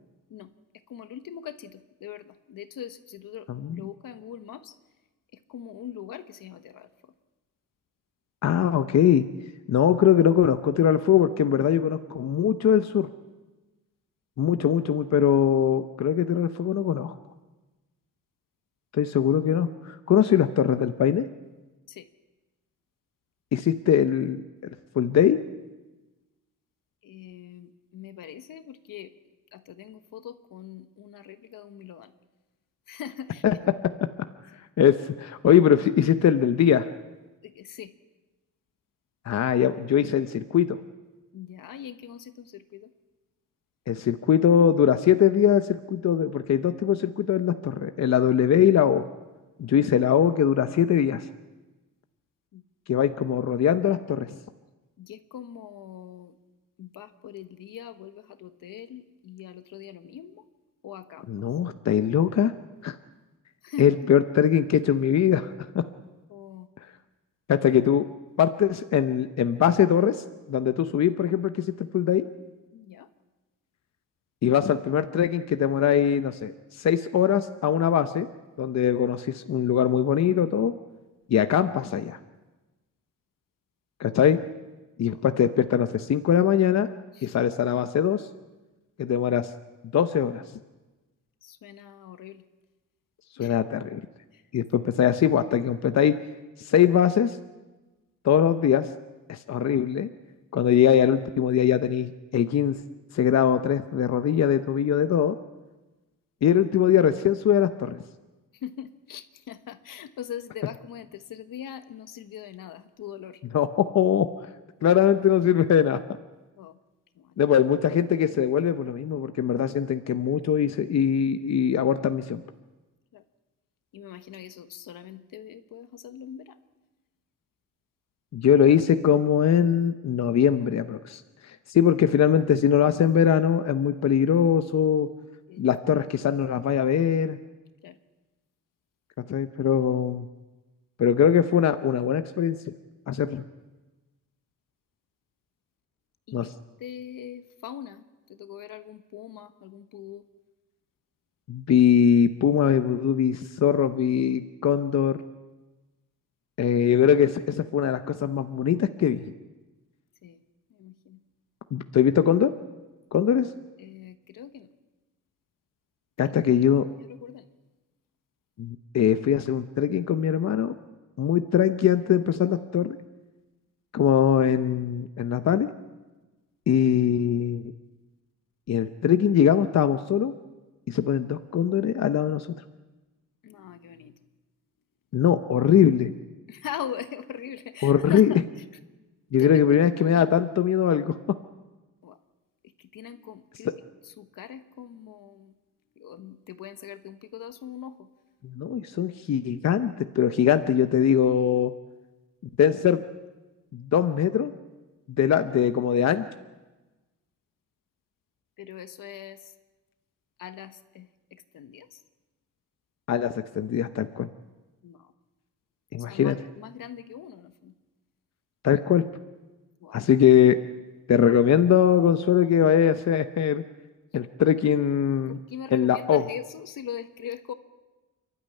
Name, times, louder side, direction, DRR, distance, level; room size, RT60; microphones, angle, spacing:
voice 1, 0.9-1.7 2.0-2.2 2.5-4.7 5.5-6.8 22.0-22.1 27.0-29.1 29.5-32.1 32.9-33.4 37.6-37.9 41.3-42.5 42.7-42.9 52.5-52.6 55.0-56.3 56.8-60.3 60.8-61.3 63.6-63.8 66.3-66.7 72.7-73.1 91.5-92.4 93.4-93.5 108.6-113.4 116.6-116.7 123.1-123.2 123.9-126.4 135.5-135.6 137.8-137.9 146.3-146.5 146.8-148.0 148.4-150.2 160.2-160.3 160.8-161.2 163.8-164.7 167.2-167.4 183.4-184.1 186.5-188.4 189.4-189.5 190.0-190.3 192.0-192.1 192.9-193.7 194.2-195.4 196.0-197.9 208.6-209.4 210.4-211.1 211.5-211.9 214.8-215.0 216.1-217.7 219.8-220.0 225.3-227.5, left 10 dB, 75° left, 11 dB, 1.3 m, -41 dB
voice 2, 3.5-3.9 8.4-9.2 9.7-13.1 14.4-17.1 18.9-21.3 23.5-24.4 24.9-25.4 33.4-33.6 34.8-36.9 39.3-40.8 43.9-49.0 49.6-51.2 52.9-54.3 61.3-62.5 62.8-63.0 63.8-65.5 65.7-65.8 67.5-68.1 68.4-70.2 70.5-72.3 74.4-78.3 78.6-80.7 81.3-82.2 84.0-84.4 85.0-86.9 87.2-88.2 89.0-89.5 89.9-90.4 93.4-94.0 94.5-96.2 96.6-97.4 98.2-98.9 99.3-100.1 100.5-102.7 103.1-105.3 106.4-108.0 113.5-114.3 114.8-116.0 117.4-122.4 128.3-131.2 131.7-135.1 135.6-137.4 139.3-140.3 141.0-142.6 143.1-143.4 146.3-146.5 151.5-155.2 156.6-159.2 161.7-162.5 163.1-163.5 166.2-166.9 168.6-170.7 171.2-173.0 173.9-175.7 176.7-177.6 178.7-180.3 180.9-182.5 185.1-186.1 187.8-188.4 189.3-191.2 193.6-193.7 198.4-201.7 202.6-203.0 203.7-204.5 205.2-206.2 213.1-214.3 215.9-216.4 218.6-219.0 219.9-220.6 221.1-223.6 224.1-225.4 225.7-226.3, left 9 dB, 55° left, 10 dB, 0.9 m, -21 dB
28.5 x 12.5 x 9.8 m, 1.1 s
cardioid pair, 145°, 33 cm